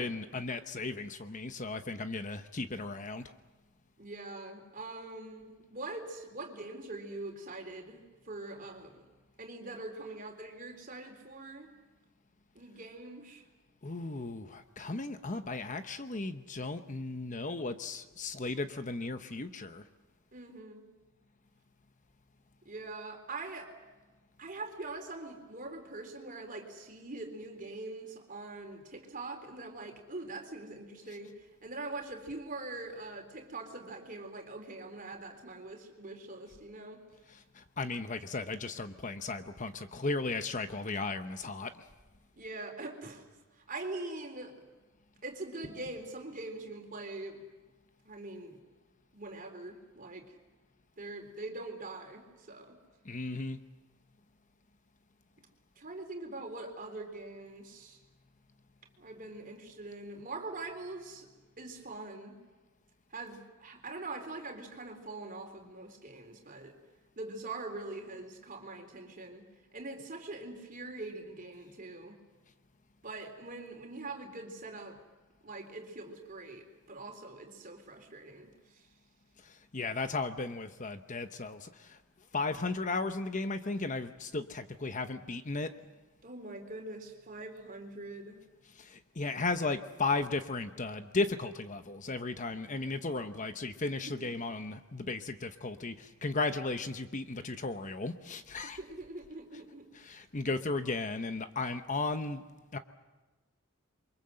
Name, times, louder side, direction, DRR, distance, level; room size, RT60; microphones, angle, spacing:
voice 1, 0.0-3.2 13.8-19.8 37.5-41.8 53.0-53.6 79.4-82.0 82.3-85.7 88.8-98.8 99.9-102.4 102.7-102.8, left 3 dB, 35° left, 9 dB, 0.9 m, -35 dB
voice 2, 4.0-9.0 9.4-11.7 12.6-13.4 20.3-20.9 22.7-23.7 24.4-37.0 42.4-43.2 43.5-44.5 45.2-47.4 48.0-48.6 49.1-50.4 51.0-52.8 55.8-58.0 59.0-61.3 61.6-62.4 63.1-66.8 67.2-69.5 69.7-72.2 73.0-75.0 75.4-78.9 86.2-88.4 94.0-94.3 98.6-99.9, right 2 dB, 40° right, 3 dB, 3.9 m, -43 dB
28.0 x 24.0 x 7.8 m, 1.2 s
head